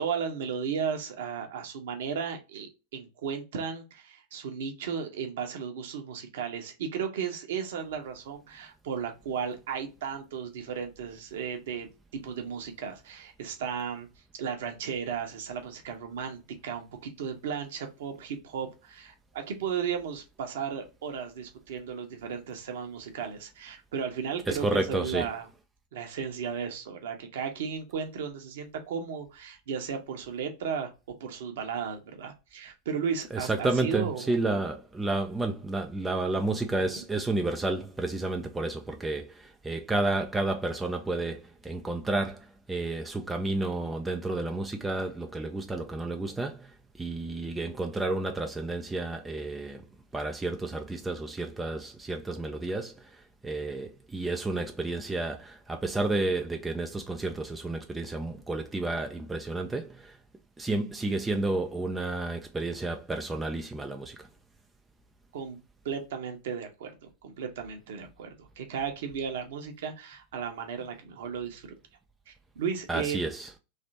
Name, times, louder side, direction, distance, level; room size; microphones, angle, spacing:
voice 1, 0.0-14.1 14.4-25.5 25.9-34.4 36.9-37.0 65.3-65.6 65.8-66.9 67.2-71.7 72.3-73.2, right 7 dB, 55° right, 0.9 m, -35 dB
voice 2, 24.5-25.3 33.3-46.7 47.0-49.8 50.1-60.2 60.6-64.3 72.9-73.5, right 2 dB, 10° right, 0.4 m, -31 dB
3.3 x 2.9 x 2.8 m
figure-of-eight pair, 90°, 0 cm